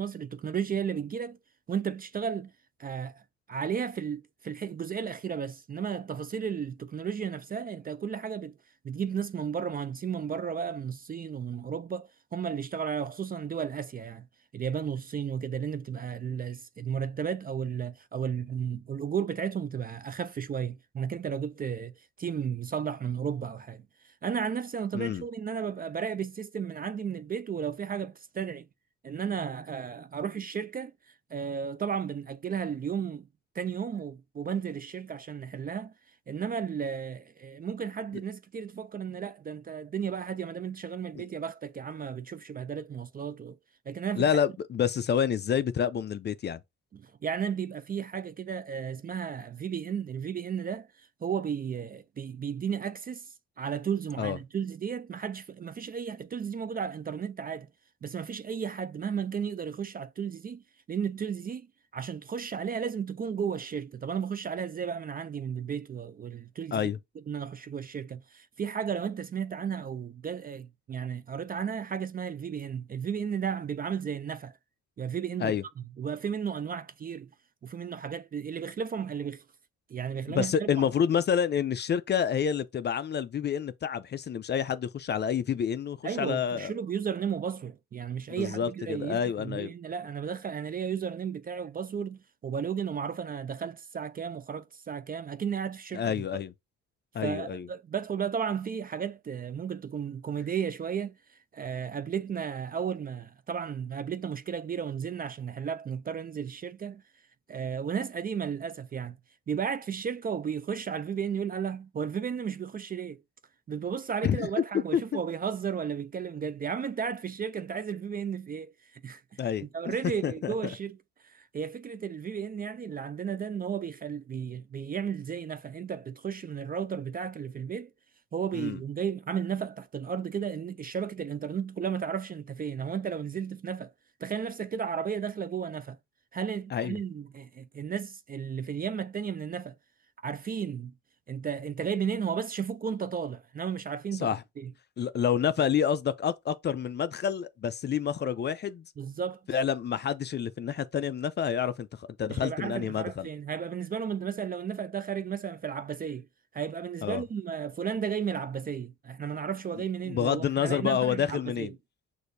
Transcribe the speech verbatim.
مصر التكنولوجيا هي اللي بتجيلك وانت بتشتغل آه عليها في ال- في الح- الجزئيه الاخيره بس، انما تفاصيل التكنولوجيا نفسها انت كل حاجه بت بتجيب ناس من بره، مهندسين من بره بقى، من الصين ومن اوروبا، هم اللي يشتغلوا عليها، خصوصا دول اسيا يعني اليابان والصين وكده، لان بتبقى ال- المرتبات او ال او ال- الاجور بتاعتهم بتبقى اخف شويه انك انت لو جبت تيم يصلح من اوروبا او حاجه. انا عن نفسي انا طبيعه امم. شغلي ان انا ببقى براقب السيستم من عندي من البيت، ولو في حاجه بتستدعي ان انا آه، اروح الشركه، آه، طبعا بنأجلها اليوم تاني يوم وب- وبنزل الشركه عشان نحلها. انما ال- آه، ممكن حد ناس كتير تفكر ان لا ده انت الدنيا بقى هاديه ما دام انت شغال من البيت، يا بختك يا عم ما بتشوفش بهدله مواصلات و... لكن انا في لا لا، الحقيقه ب- بس ثواني، ازاي بتراقبه من البيت يعني؟ يعني بيبقى في حاجه كده آه، اسمها في بي ان. الفي بي ان ده هو بي بي بيديني اكسس على تولز معينه. اه. التولز ديت ما حدش ما فيش اي، التولز دي موجوده على الانترنت عادي، بس ما فيش اي حد مهما كان يقدر يخش على التولز دي، لان التولز دي عشان تخش عليها لازم تكون جوه الشركه. طب انا بخش عليها ازاي بقى من عندي من البيت و- والتولز دي ايوه. ان انا اخش جوه الشركه؟ في حاجه لو انت سمعت عنها او جا يعني قريت عنها، حاجه اسمها الفي بي ان. الفي بي ان ده بيبقى عامل زي النفق، يبقى في بي ان ايوه. وطن، وبقى في منه انواع كتير، وفي منه حاجات ب... اللي بيخلفهم اللي بيخ... يعني بيخليهم بس يختلفوا عن المفروض بعض. مثلا ان الشركه هي اللي بتبقى عامله الفي بي ان بتاعها، بحيث ان مش اي حد يخش على اي في بي ان ويخش ايوه، وتخش على. له بيوزر نيم وباسورد، يعني مش اي حد بالظبط كده كده، يفتح ايوه انا الفي ايوه. بي ان، لا انا بدخل انا ليا يوزر نيم بتاعي وباسورد وبلوجن، ومعروف انا دخلت الساعه كام وخرجت الساعه كام، اكني قاعد في الشركه ايوه بالظبط. ايوه ايوه ايوه. فبدخل بقى، طبعا في حاجات آه، ممكن تكون كوميديه شويه. آه، قابلتنا اول ما طبعا قابلتنا مشكله كبيره ونزلنا عشان نحلها، بنضطر ننزل الشركه. آه، وناس قديمه للاسف يعني، بيبقى قاعد في الشركه وبيخش على الفي بي ان يقول الله هو الفي بي ان مش بيخش ليه؟ ببص عليه كده وبضحك واشوف هو بيهزر ولا بيتكلم جد. يا عم انت قاعد في الشركه، انت عايز الفي بي ان في ايه؟ ايوه. انت اوريدي جوه الشركه. هي فكره الفي بي ان يعني اللي عندنا ده ان هو بيخل... بي... بيعمل زي نفق. انت بتخش من الراوتر بتاعك اللي في البيت، هو امم. بيقوم جاي عامل نفق تحت الارض كده، ان الشبكه الانترنت كلها ما تعرفش انت فين. هو انت لو نزلت في نفق، تخيل نفسك كده عربيه داخله جوه نفق، هل هل ايوه. ال- الناس اللي في اليمه التانيه من النفق عارفين انت انت جاي منين؟ هو بس شافوك وانت طالع، انما مش عارفين انت رحت صح. فين. ل- لو نفى ليه قصدك أك- اكتر من مدخل بس ليه مخرج واحد. بالظبط. فعلا ما حدش اللي في الناحيه التانيه من نفى هيعرف انت خ- انت مش هيبقى دخلت من عارف انت انهي خرجت مدخل. فين. هيبقى بالنسبه لهم انت مثلا لو النفق ده خارج مثلا في العباسيه، هيبقى بالنسبه اه. لهم آه، فلان ده جاي من العباسيه، احنا ما نعرفش هو جاي منين، بغض هو احنا النظر لقيناه بقى هو خارج داخل العباسيه. منين.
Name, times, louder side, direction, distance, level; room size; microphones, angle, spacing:
voice 1, 0.0-1.4 1.7-2.5 2.8-3.2 3.5-8.6 8.8-14.3 14.5-21.9 22.2-28.7 29.0-30.9 31.3-33.3 33.6-35.9 36.3-43.6 43.9-44.3 46.9-50.9 51.2-57.7 58.0-60.6 60.9-61.7 61.9-66.9 67.3-74.6 75.0-75.5 76.0-77.3 77.6-79.4 79.9-80.9 86.0-96.2 97.2-101.2 101.5-107.0 107.5-109.2 109.5-113.2 113.7-118.7 119.0-119.4 119.7-121.0 121.2-127.9 128.3-133.9 134.2-136.0 136.3-139.8 140.2-140.9 141.3-144.3 144.6-144.7 149.0-149.4 152.3-156.3 156.5-161.7, right 7 dB, 30° right, 0.4 m, -34 dB
voice 2, 44.2-46.6 54.2-54.4 66.7-67.0 75.4-75.6 80.3-86.7 88.3-89.7 95.9-96.5 97.1-97.7 114.2-114.5 114.9-115.2 119.4-119.9 120.2-120.7 128.5-128.8 136.7-137.0 144.2-144.4 145.0-148.9 149.5-153.3 157.0-157.2 160.0-161.7, left 8 dB, 35° left, 0.4 m, -28 dB
6.3 x 2.6 x 2.6 m
cardioid pair, 90°, 30 cm